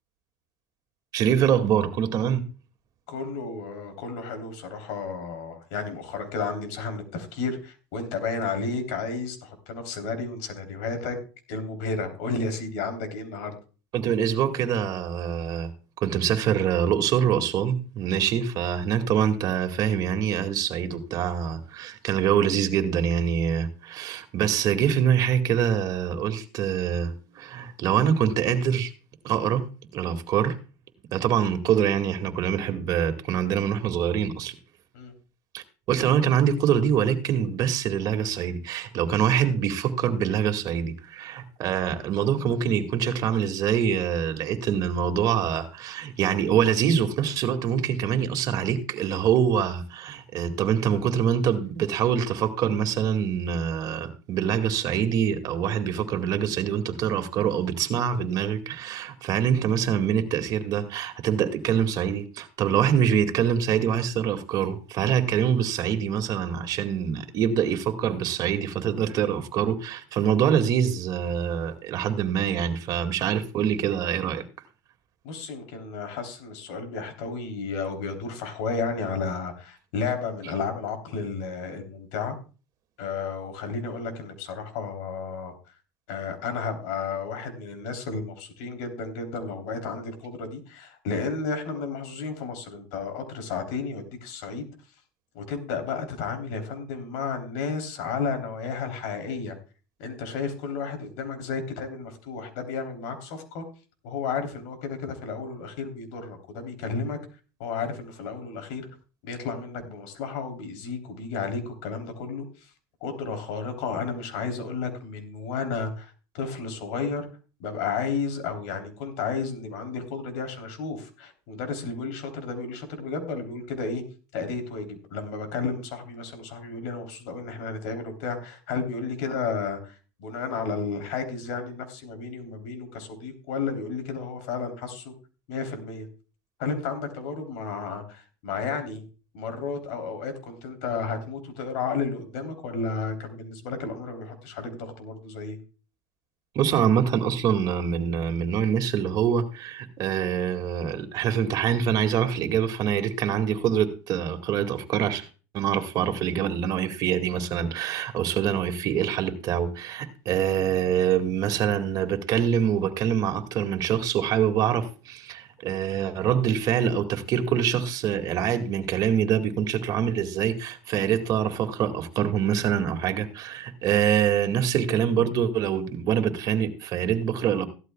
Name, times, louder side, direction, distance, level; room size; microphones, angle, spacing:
voice 1, 1.1-2.4 13.9-15.7 16.0-28.9 29.2-29.6 29.9-30.6 31.1-34.6 35.5-74.4 146.6-155.3 155.5-177.7, right 8 dB, 50° right, 2.1 m, -25 dB
voice 2, 3.1-11.2 11.5-13.5 34.9-35.1 75.2-82.3 83.0-85.5 86.1-94.7 95.3-99.6 100.0-103.6 104.0-107.2 107.6-108.9 109.2-112.7 113.0-117.3 117.6-124.0 124.3-135.1 135.5-136.1 136.6-139.0 139.3-145.6, left 5 dB, 80° left, 3.3 m, -32 dB
16.0 x 12.5 x 2.3 m
supercardioid pair, 115°, 8 cm